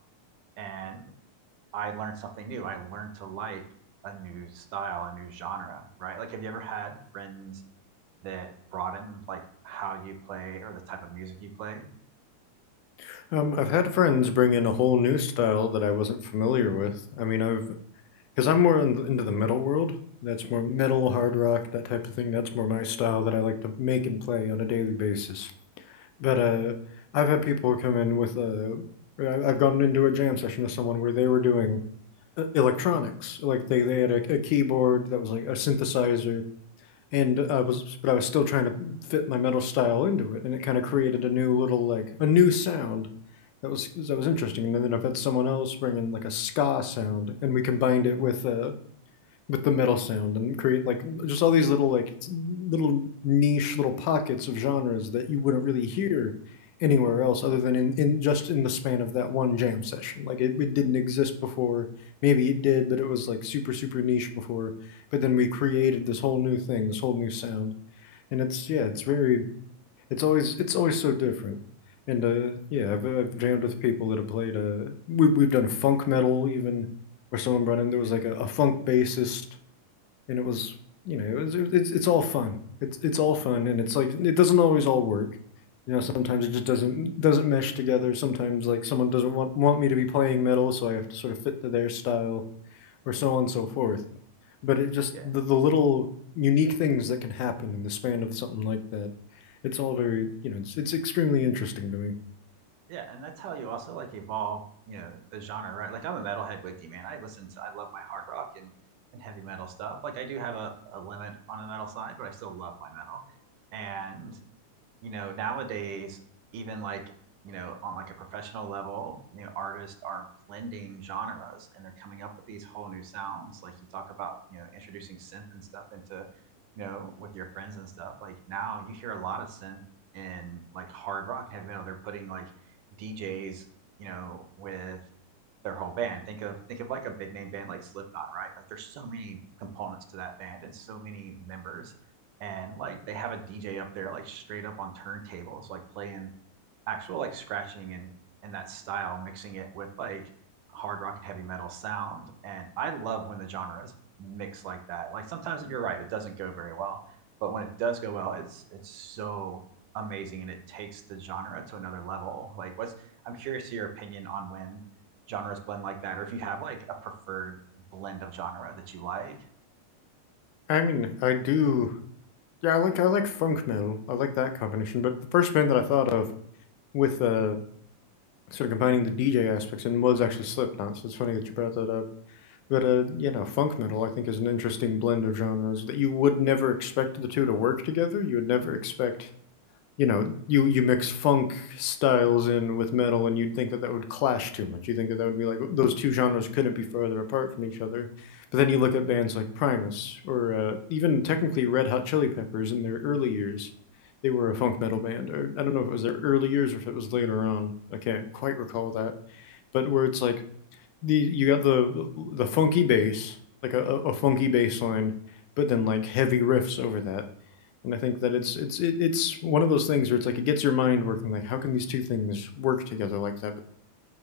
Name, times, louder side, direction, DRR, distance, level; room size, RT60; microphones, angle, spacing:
voice 1, 0.6-1.1 1.7-3.6 4.0-7.6 8.2-11.9 95.1-95.3 102.9-104.6 104.9-108.7 109.1-113.2 113.7-114.4 115.0-116.2 116.5-117.0 117.4-126.3 126.8-129.8 130.1-132.5 133.0-133.7 134.0-135.0 135.6-141.9 142.4-146.3 146.9-148.1 148.4-150.2 150.7-153.9 154.2-157.0 157.4-159.6 159.9-164.8 165.3-167.6 167.9-169.4, right 7 dB, 85° right, 6 dB, 2.3 m, -37 dB
voice 2, 13.0-17.7 18.4-20.0 20.2-25.5 26.2-26.7 27.1-28.8 29.2-31.8 32.4-36.4 37.1-43.1 43.6-48.7 49.5-56.3 56.8-61.9 62.2-64.7 65.1-67.7 68.3-69.4 70.1-71.6 72.1-76.9 77.3-79.4 80.3-80.7 81.1-82.6 83.0-85.3 85.9-92.4 93.1-94.0 94.6-96.1 96.4-99.1 99.6-102.1 170.7-172.0 172.6-176.3 176.9-177.6 178.5-182.0 182.7-189.3 190.0-203.7 204.2-210.4 211.0-213.4 213.6-215.1 215.6-217.2 217.8-223.6, left 8 dB, 85° left, 7 dB, 2.1 m, -25 dB
9.2 x 3.9 x 3.2 m, 0.64 s
omnidirectional pair, 3.5 m